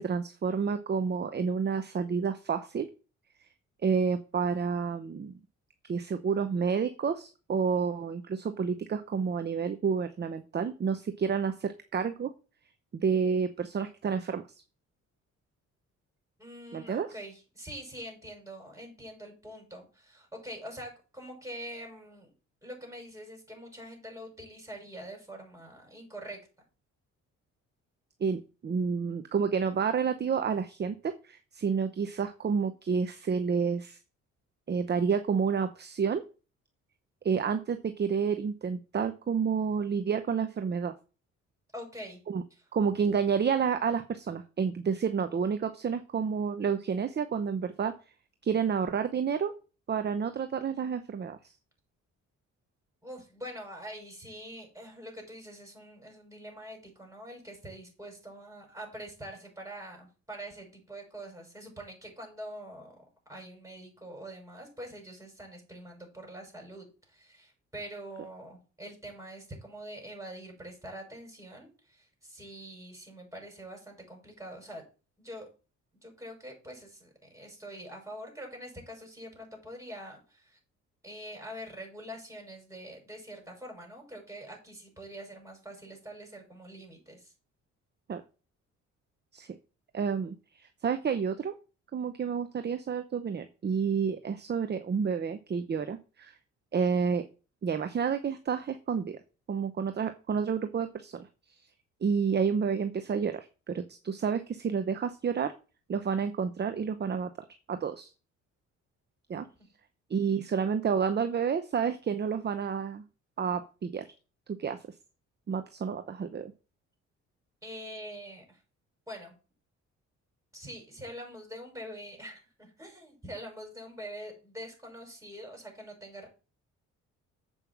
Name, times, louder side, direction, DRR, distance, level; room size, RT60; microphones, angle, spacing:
voice 1, 0.0-2.9 3.8-5.4 5.8-12.3 12.9-14.6 16.7-17.1 28.2-34.0 34.7-36.2 37.2-40.9 42.3-42.4 42.7-48.0 48.4-49.5 49.9-51.5 88.1-88.2 89.3-89.6 89.9-91.5 91.9-96.4 96.7-97.3 97.6-99.2 99.5-101.6 102.0-105.5 105.9-107.3 107.7-108.1 109.3-109.5 110.1-113.0 113.4-114.1 114.5-114.8 115.5-116.5, right 6 dB, 35° right, 9 dB, 0.8 m, -30 dB
voice 2, 16.4-22.3 22.6-26.4 41.7-42.2 42.5-42.7 53.0-74.8 75.2-75.5 75.9-80.6 81.0-87.3 109.4-109.5 117.6-118.6 119.1-119.3 120.5-126.3, equal, 10° right, 2 dB, 5.5 m, -45 dB
7.8 x 5.3 x 5.8 m, 0.34 s
cardioid pair, 90°, 30 cm